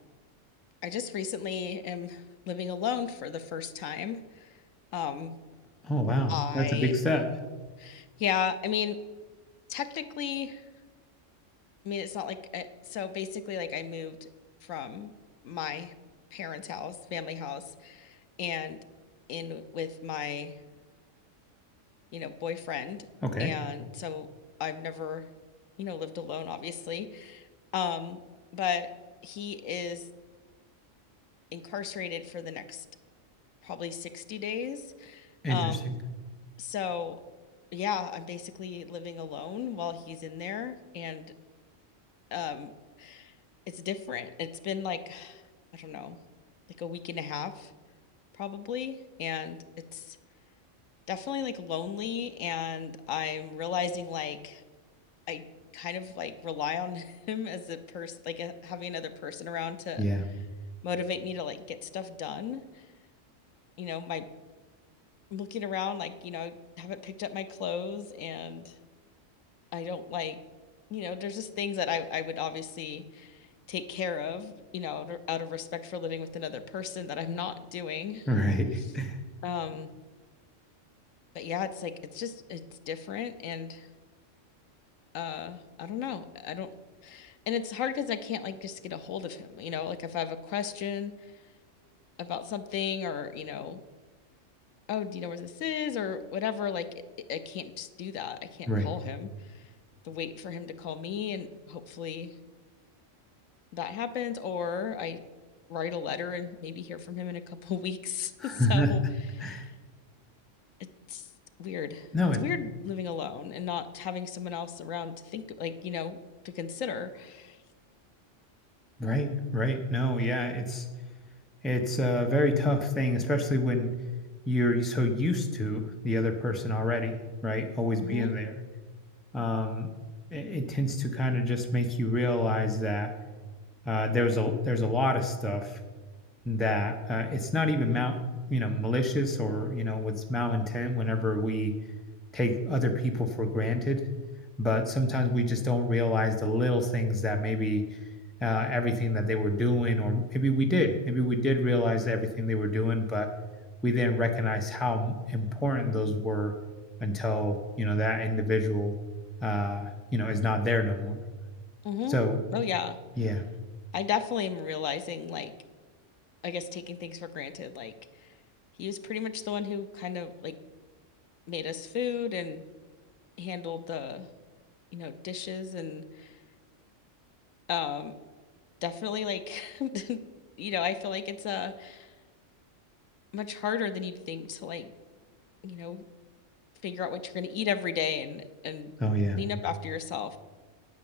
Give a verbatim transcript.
I just recently am living alone for the first time. Um, Oh, wow. That's a big I, step. yeah, I mean, technically, I mean, it's not like, uh, so basically, like, I moved from my parents' house, family house, and in with my, you know, boyfriend. Okay. And so I've never, you know, lived alone, obviously. Um, but he is incarcerated for the next probably sixty days. Um, Interesting. so yeah, I'm basically living alone while he's in there, and um, it's different. It's been like, I don't know, like a week and a half probably, and it's definitely like lonely, and I'm realizing like I kind of like rely on him as a person, like a, having another person around to Yeah. motivate me to like get stuff done. You know, my I'm looking around like, you know, I haven't picked up my clothes, and I don't like, you know, there's just things that I, I would obviously take care of, you know, out of out of respect for living with another person that I'm not doing. Right. Um, but yeah, it's like, it's just, it's different. And uh, I don't know. I don't, and it's hard because I can't like just get a hold of him, you know, like if I have a question about something, or, you know, oh, do you know where this is or whatever, like I can't just do that. I can't Right. call him. To wait for him to call me, and hopefully that happens, or I write a letter and maybe hear from him in a couple weeks. So it's weird. No, It's it, weird living alone and not having someone else around to think, like, you know, to consider. right, right. No, yeah, it's it's a very tough thing, especially when you're so used to the other person already, right? Always being Hmm. there. Um, it, it tends to kind of just make you realize that uh, there's a there's a lot of stuff that uh, it's not even mal you know malicious, or you know what's malintent whenever we take other people for granted, but sometimes we just don't realize the little things that maybe uh, everything that they were doing, or maybe we did maybe we did realize everything they were doing, but we didn't recognize how important those were until you know that individual uh, you know is not there no more. Hmm. So Oh yeah. yeah. I definitely am realizing, like, I guess taking things for granted. Like, he was pretty much the one who kind of like made us food and handled the, you know, dishes, and um definitely like you know, I feel like it's a much harder than you'd think to like, you know, figure out what you're going to eat every day, and and Oh yeah. clean up after yourself.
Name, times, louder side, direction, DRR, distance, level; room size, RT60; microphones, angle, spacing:
voice 1, 0.8-4.6 4.9-5.4 6.3-7.0 7.8-9.0 9.7-10.6 11.8-14.3 14.6-15.1 15.4-15.9 16.3-18.8 19.3-20.5 22.1-23.1 23.4-24.3 24.6-25.3 25.8-27.5 27.7-28.2 28.5-28.9 29.2-30.1 31.5-32.9 33.6-35.9 36.6-37.2 37.7-41.3 42.3-42.7 43.0-43.3 43.7-45.4 45.7-46.2 46.8-47.7 48.4-49.6 49.9-50.2 51.1-54.6 55.3-55.5 55.7-60.1 60.8-62.8 63.8-64.3 65.3-68.8 69.7-70.4 70.9-78.3 78.8-78.9 79.4-79.9 81.3-83.9 85.1-86.7 87.0-91.1 92.2-93.8 94.9-96.9 97.3-99.6 100.0-102.3 103.7-105.2 105.7-109.0 109.4-109.7 110.8-111.3 111.6-112.1 112.4-116.2 116.4-117.6 128.0-128.4 161.8-162.2 162.5-163.0 163.9-165.5 166.4-167.9 168.2-168.3 168.8-170.5 171.5-172.6 173.4-174.3 174.9-176.4 177.7-178.1 178.8-180.2 180.6-182.1 183.3-184.9 185.6-186.0 186.8-188.9 189.4-190.4, left 8 dB, 85° left, 12 dB, 1.1 m, -34 dB
voice 2, 5.8-7.3 23.2-23.5 35.4-36.0 60.0-60.2 78.3-79.2 98.7-98.9 108.4-108.9 109.4-109.7 112.1-112.4 119.0-120.9 121.6-123.9 124.5-128.6 129.3-129.9 130.3-133.1 133.8-135.8 136.4-138.2 138.5-141.7 142.3-144.1 144.6-148.0 148.4-153.3 153.8-156.5 157.0-158.9 159.4-161.2 162.1-162.4 163.2-163.4 189.0-189.4, left 1 dB, ahead, 4 dB, 0.9 m, -27 dB
9.3 x 9.3 x 7.1 m, 1.3 s
omnidirectional pair, 1.3 m